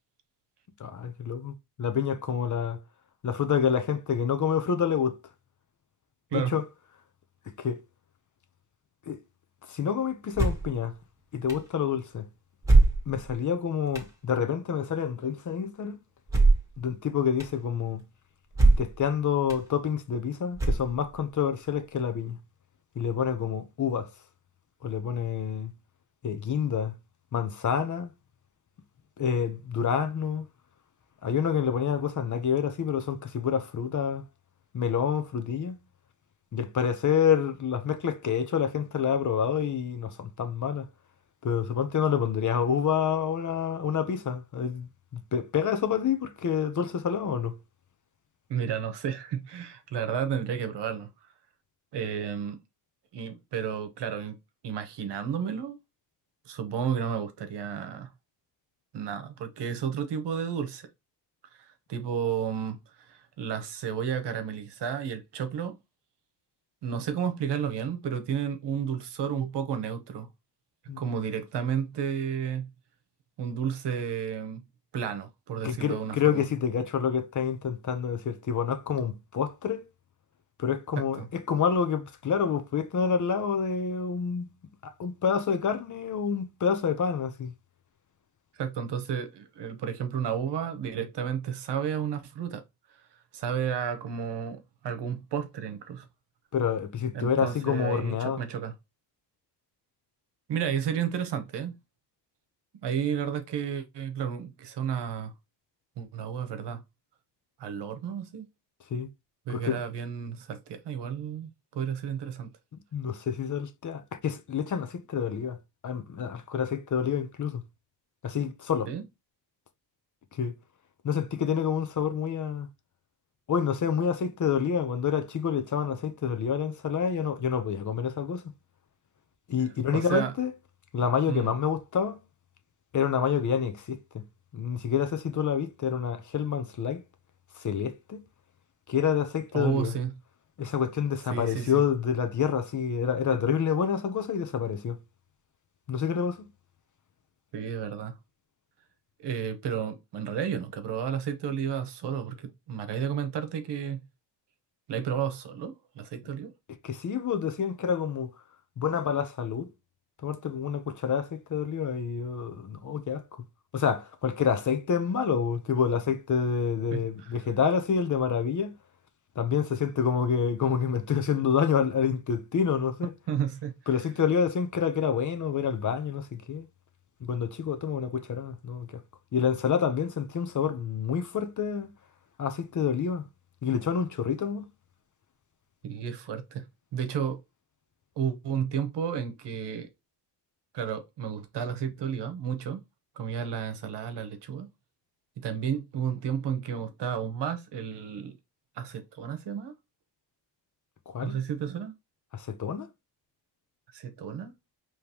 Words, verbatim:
Ah, qué loco. La piña es como la, la fruta que a la gente que no come fruta le gusta. De Claro. hecho, es que eh, si no comís pizza con piña y te gusta lo dulce, me salía como, de repente me salen reels en Instagram de un tipo que dice como testeando toppings de pizza que son más controversiales que la piña. Y le pone como uvas, o le pone eh, guinda, manzana, eh, durazno. Hay uno que le ponía cosas nada que ver así, pero son casi puras frutas, melón, frutilla. Y al parecer las mezclas que he hecho la gente las ha probado y no son tan malas. Pero supongo que no le pondrías uva a una, a una pizza. Eh, pe- ¿Pega eso para ti porque es dulce salado o no? Mira, no sé. La verdad tendría que probarlo. Em, y- pero claro, im- imaginándomelo, supongo que no me gustaría nada, porque es otro tipo de dulce. Tipo mm, la cebolla caramelizada y el choclo. No sé cómo explicarlo bien, pero tienen un dulzor un poco neutro. Es como directamente un dulce plano, por Que decirlo de cre- una creo que forma. sí te cacho lo que estás intentando decir. Tipo, no es como un postre, pero es como, Exacto. es como algo que, pues, claro, pues podés tener al lado de un, un pedazo de carne o un pedazo de pan, así. Exacto, entonces, el- por ejemplo, una uva directamente sabe a una fruta, sabe a como algún postre incluso. Pero eh, si estuviera así Entonces como ahí cho- me horneado. choca. Mira, ahí sería interesante, ¿eh? Ahí la verdad es que, eh, claro, quizá una, una uva, es verdad, al horno, sí, Sí, que porque queda bien salteada, igual podría ser interesante. no sé si saltea. Es que s- le echan aceite de oliva. Al al aceite de oliva incluso. Así, solo. ¿Sí? Que no sentí que tiene como un sabor muy a. Uy, no sé, muy aceite de oliva. Cuando era chico le echaban aceite de oliva a la ensalada y yo no, yo no podía comer esa cosa. Y O sea, irónicamente, la mayo que más mm, me gustaba era una mayo que ya ni existe. Ni siquiera sé si tú la viste, era una Hellmann's Light celeste que era de aceite de oh, oliva. sí, Esa cuestión sí, sí, sí. desapareció de la tierra, así, era, era terrible buena esa cosa y desapareció. No sé qué le pasó. Sí, es verdad. Eh, pero en realidad yo nunca he probado el aceite de oliva solo, porque me acabé de comentarte que la he probado solo, el aceite de oliva. Es que sí, pues decían que era como buena para la salud. Tomarte como una cucharada de aceite de oliva y yo, no, qué asco. O sea, cualquier aceite es malo, pues, tipo el aceite de, Sí. de vegetal así, el de maravilla. También se siente como que, como que me estoy haciendo daño al, al intestino, no sé. Sí. Pero el aceite de oliva decían que era, que era bueno, para ir al baño, no sé qué. Y cuando chico toma una cucharada, no, qué asco. Y en la ensalada también sentía un sabor muy fuerte a aceite de oliva. Y que le echaban un chorrito, ¿no? Y es fuerte. De hecho, hubo un tiempo en que, claro, me gustaba el aceite de oliva mucho, comía la ensalada, la lechuga, y también hubo un tiempo en que me gustaba aún más el acetona, ¿se llama? No ¿Cuál? sé si te suena. ¿Acetona? ¿Acetona?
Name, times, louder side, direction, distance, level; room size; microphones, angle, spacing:
voice 1, 0.8-2.8 3.2-5.2 6.3-6.7 7.6-7.8 9.1-9.2 9.7-11.0 11.3-12.3 13.1-16.0 16.8-18.0 18.8-22.4 23.0-24.1 24.8-25.7 26.2-27.0 27.3-28.1 29.2-30.5 31.2-34.2 34.7-35.8 36.5-40.9 41.4-47.6 70.9-71.0 75.6-79.8 80.6-84.5 84.8-87.5 96.5-98.4 108.9-109.1 109.5-109.8 112.7-117.6 118.2-118.9 120.3-120.6 121.0-122.7 123.5-128.4 129.5-130.5 130.9-132.2 132.9-134.2 134.5-137.0 137.5-138.2 138.9-140.0 140.6-145.0 145.9-146.4 156.8-158.3 158.8-159.7 160.2-163.2 163.7-168.7 169.4-173.1 173.9-176.7 177.2-179.0 179.3-181.9 182.4-183.3 183.6-184.6 201.1-201.4 202.3-202.9, left 7 dB, 45° left, 0.8 m, -28 dB
sound 1, 10.3-10.7 11.5-11.6 12.6-13.3 13.9-14.1 16.3-16.7 17.4-17.5 18.5-19.0 19.5-19.6 20.6-21.1, right 3 dB, 5° right, 1.7 m, -21 dB
voice 2, 48.5-51.1 51.9-52.6 53.1-54.4 54.6-55.8 56.5-58.1 58.9-60.9 61.9-62.8 63.1-65.8 66.8-70.3 71.0-72.7 73.4-74.6 74.9-76.4 81.0-81.3 88.6-92.6 93.3-96.0 97.1-98.7 100.5-101.8 102.8-105.3 106.0-106.8 107.6-108.5 109.5-112.5 118.9-119.0 129.9-130.3 131.3-131.5 139.5-140.1 141.3-141.7 147.5-148.2 149.2-154.0 154.9-156.5 166.9-167.0 173.3-173.7 185.8-186.6 186.9-187.4 188.2-189.9 190.7-192.8 193.2-194.7 195.4-198.3 198.8-199.7 201.2-201.9 203.9-204.5, right 8 dB, 70° right, 1.1 m, -32 dB
5.2 x 3.2 x 2.9 m
cardioid pair, 125°, 43 cm